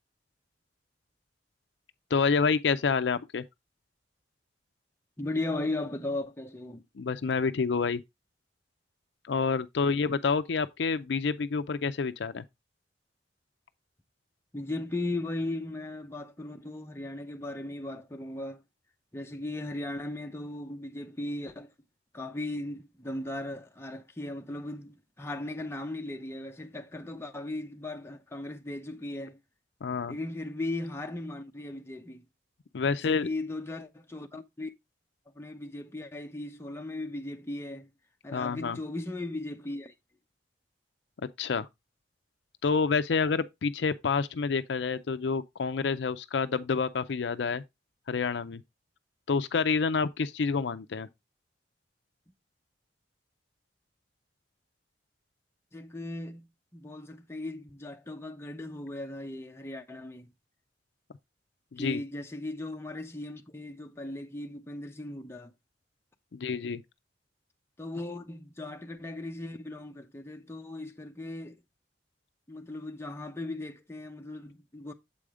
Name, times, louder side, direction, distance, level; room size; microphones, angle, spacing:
voice 1, 2.1-3.4 7.0-8.0 9.3-12.4 29.8-30.2 32.7-33.3 38.3-38.8 41.4-41.7 42.6-47.6 48.1-48.6 49.3-51.1 61.7-62.0 66.3-66.8, left 5 dB, 75° left, 0.5 m, -28 dB
voice 2, 5.2-6.8 14.5-18.6 19.1-21.7 22.1-29.4 30.1-32.2 32.9-34.7 35.3-37.9 38.2-39.9 55.7-60.3 61.8-65.5 67.8-71.6 72.5-74.9, left 2 dB, 15° left, 0.8 m, -37 dB
7.6 x 4.9 x 3.6 m
head